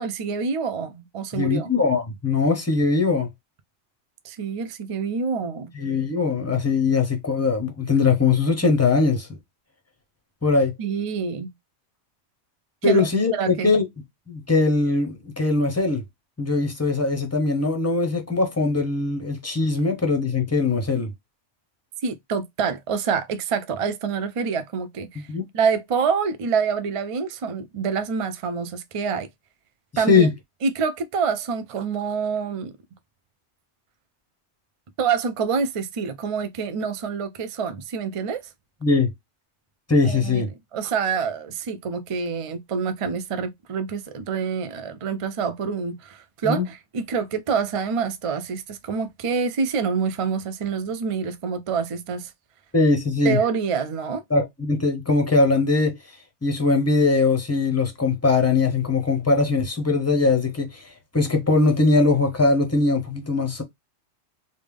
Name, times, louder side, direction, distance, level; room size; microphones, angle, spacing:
voice 1, 0.0-1.7 4.2-5.7 10.8-11.5 12.8-13.1 13.3-13.7 22.0-25.3 25.5-29.3 30.0-30.3 30.6-32.7 35.0-38.4 40.0-40.5 40.7-52.3 53.2-54.2, right 6 dB, 50° right, 0.4 m, -26 dB
voice 2, 1.3-3.3 5.7-9.3 10.4-10.7 12.8-13.9 14.3-16.0 16.4-21.1 25.3-25.4 30.1-30.3 38.8-39.1 39.9-40.5 46.4-46.7 52.7-53.4 54.3-56.0 56.4-63.6, left 3 dB, 15° left, 0.8 m, -21 dB
3.3 x 2.7 x 3.4 m
omnidirectional pair, 1.2 m